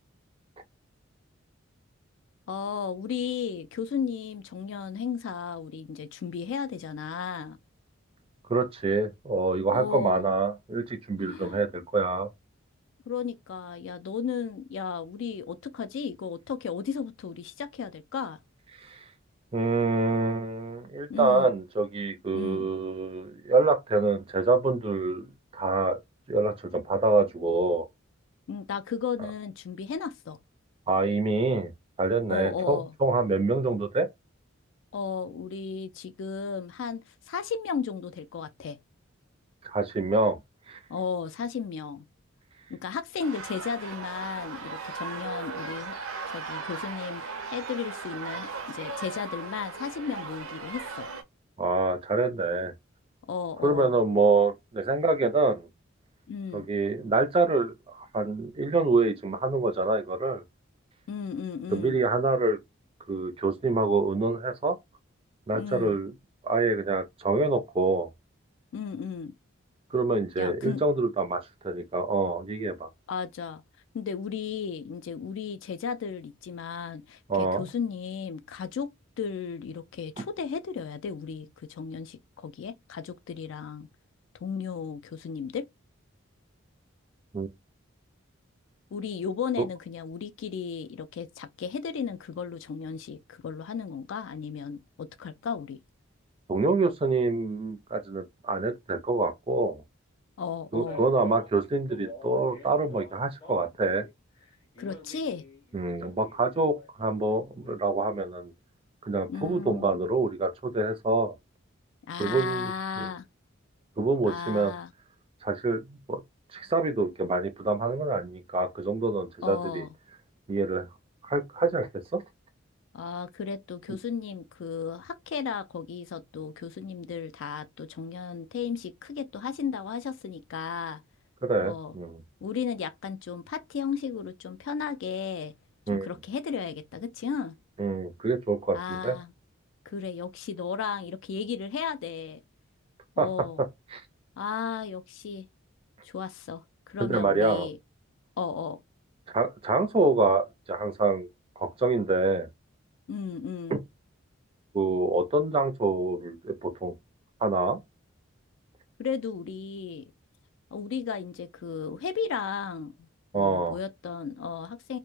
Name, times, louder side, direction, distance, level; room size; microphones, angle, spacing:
voice 1, 2.5-7.6 9.7-10.3 11.2-11.6 13.1-18.4 21.1-21.5 22.3-22.7 28.5-30.4 32.3-32.9 34.9-37.0 37.3-38.8 40.9-42.1 42.7-46.0 46.3-51.1 53.3-54.0 56.3-56.7 61.1-62.0 65.5-66.0 68.7-69.3 70.4-70.8 73.1-73.6 73.9-78.9 79.2-83.9 84.4-85.7 88.9-95.8 100.4-101.0 104.8-105.4 109.3-110.0 112.1-113.3 114.3-114.9 119.4-119.9 122.9-131.0 131.6-131.9 132.4-135.5 135.9-137.5 138.7-139.3 139.9-142.4 143.2-143.6 144.4-145.5 146.0-147.8 148.4-148.8 153.1-153.8 159.0-160.0 160.7-163.1 163.3-165.0, left 6 dB, 65° left, 0.3 m, -34 dB
voice 2, 8.5-12.3 18.8-19.0 19.5-25.3 25.5-26.0 26.3-27.9 30.9-31.7 32.0-34.1 39.6-40.4 40.7-40.8 51.6-52.7 53.6-55.7 56.5-60.4 61.7-62.6 63.1-64.8 65.5-66.1 66.4-68.1 69.9-72.9 77.3-77.7 87.3-87.5 96.5-99.8 100.7-104.1 105.7-108.5 109.0-111.3 112.2-112.7 113.0-113.1 114.0-114.7 115.4-116.2 116.5-119.8 120.5-120.9 121.2-122.2 131.4-132.2 135.9-136.1 137.8-138.8 139.0-139.2 143.2-143.3 143.6-144.0 147.0-147.7 149.3-151.3 151.6-152.5 153.7-153.8 154.7-156.9 157.4-157.8 163.3-163.8, right 3 dB, 25° right, 0.4 m, -26 dB
sound 1, 43.2-51.2, right 4 dB, 90° right, 0.5 m, -37 dB
Male speech man speaking, 100.9-104.1 104.4-107.7, left 1 dB, 20° left, 0.6 m, -46 dB
2.1 x 2.1 x 2.9 m
head